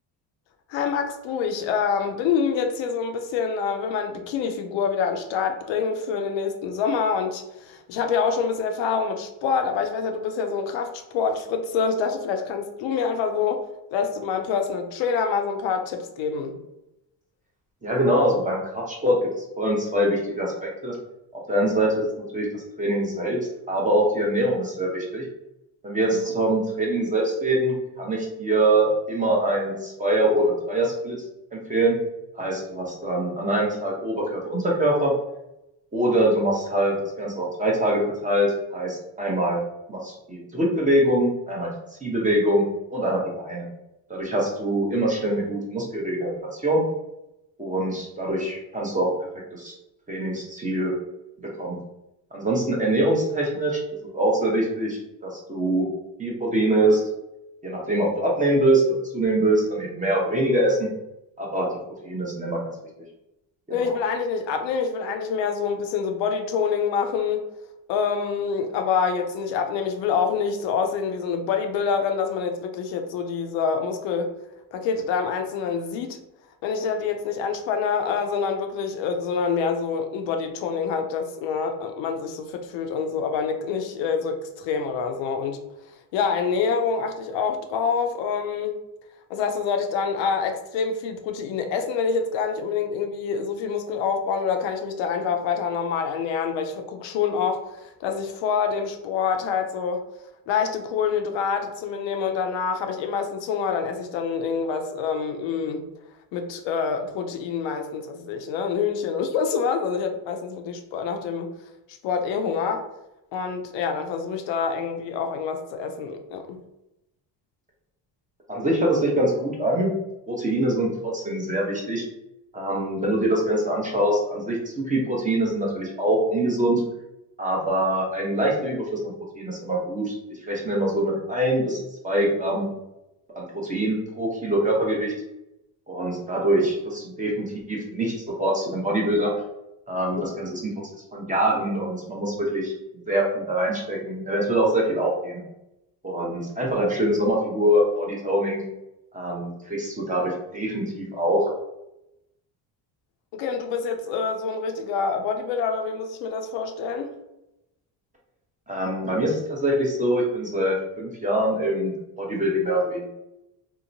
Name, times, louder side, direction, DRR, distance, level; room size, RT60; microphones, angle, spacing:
voice 1, 0.7-13.7 13.9-16.6 26.1-26.2 63.7-67.5 67.9-74.3 74.7-76.2 76.6-85.6 86.1-88.8 89.3-100.0 100.5-105.8 106.3-111.5 112.0-112.8 113.3-116.6 140.1-140.2 153.3-157.1, left 6 dB, 70° left, 5 dB, 0.5 m, -26 dB
voice 2, 17.8-19.2 19.6-21.0 21.3-23.4 23.7-25.2 25.8-31.2 31.5-31.9 32.3-35.1 35.9-39.6 39.9-41.7 42.0-42.6 42.9-43.7 44.1-46.8 47.6-49.7 50.1-50.9 51.6-51.8 52.3-53.8 54.1-55.9 56.2-57.0 57.6-58.8 59.1-60.9 61.4-61.7 62.0-62.6 63.7-63.9 118.5-119.9 120.3-122.0 122.5-126.8 127.4-130.2 130.5-131.8 132.0-132.7 133.4-135.1 135.9-138.1 138.4-139.3 139.9-142.7 143.1-145.4 146.0-148.6 149.1-151.5 158.7-163.1, right 1 dB, 15° right, -2 dB, 0.7 m, -24 dB
2.8 x 2.1 x 2.6 m, 0.89 s
cardioid pair, 95°, 46 cm